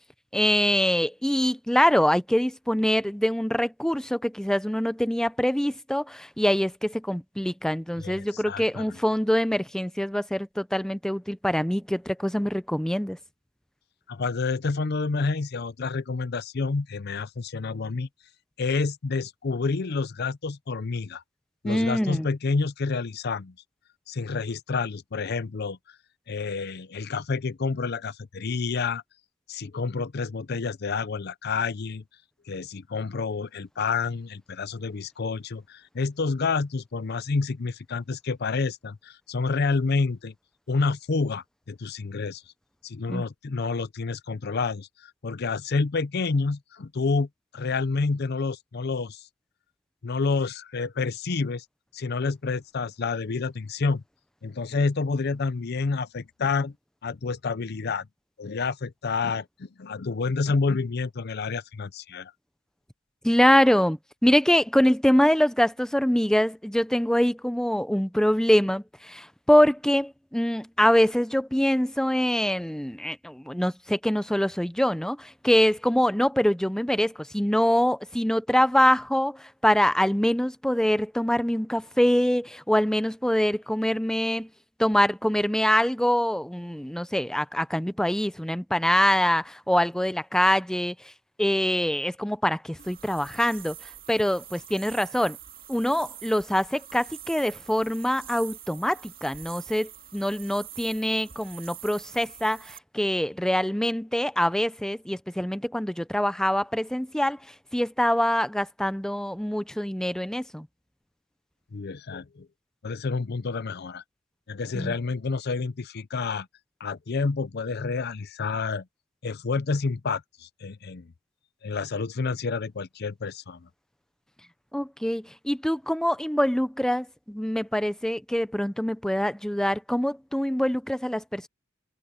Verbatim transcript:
Eh, y claro, hay que disponer de un recurso que quizás uno no tenía previsto y ahí es que se complica. Entonces, yo creo que un Exactamente. fondo de emergencias va a ser totalmente útil para mí. ¿Qué otra cosa me recomiendas? Aparte de este fondo de emergencia, otra recomendación que me ha funcionado a mí es descubrir los gastos hormiga, los gastos Mm, pequeños que realizamos sin registrarlos. Por ejemplo, eh, el café que compro en la cafetería, si compro tres botellas de agua en la calle, que si compro el pan, el pedazo de bizcocho. Estos gastos, por más insignificantes que parezcan, son realmente una fuga de tus ingresos si tú mm, no, no los tienes controlados. Porque al ser pequeños, tú realmente no los, no los, no los eh, percibes si no les prestas la debida atención. Entonces esto podría también afectar a tu estabilidad, podría afectar a tu buen desenvolvimiento en el área financiera. claro, mire que con el tema de los gastos hormigas, yo tengo ahí como un problema. Porque mm, a veces yo pienso en, en- no sé que no solo soy yo, ¿no? Que es como, no, pero yo me merezco. Si no, si no trabajo para al menos poder tomarme un café o al menos poder comerme, tomar, comerme algo, mm, no sé, ac- acá en mi país, una empanada o algo de la calle, eh, es como para qué estoy trabajando. Pero pues tienes razón, uno los hace casi que de forma automática, no se, no, no tiene como, no procesa que realmente a veces, y especialmente cuando yo trabajaba presencial, sí estaba gastando mucho dinero en eso. Sí, exacto. Puede ser un punto de mejora, ya que si Mm. realmente no se identifica a tiempo, puede realizar eh, fuertes impactos en, en- en la salud financiera de cualquier persona. Ok, ¿y tú cómo involucras? Me parece que de pronto me pueda ayudar. ¿Cómo tú involucras a las personas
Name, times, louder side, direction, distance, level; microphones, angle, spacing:
voice 1, 0.3-13.2 21.6-22.3 43.1-43.2 63.2-84.5 84.8-90.9 91.4-93.7 94.1-95.4 95.7-107.4 107.7-110.7 114.7-114.9 124.7-131.5, equal, 5° left, 0.6 m, -24 dB
voice 2, 8.0-9.0 14.1-18.1 18.6-21.2 21.6-23.5 24.1-25.8 26.3-29.0 29.5-32.0 32.5-40.3 40.7-42.4 42.8-47.3 47.5-49.2 50.0-51.6 51.9-54.0 54.4-56.7 57.0-58.1 58.4-62.3 111.7-112.5 112.8-114.0 114.5-116.5 116.8-118.8 119.2-121.1 121.6-123.7, left 4 dB, 55° left, 0.6 m, -29 dB
sound 1, 92.8-102.8, right 11 dB, 50° right, 2.0 m, -45 dB
head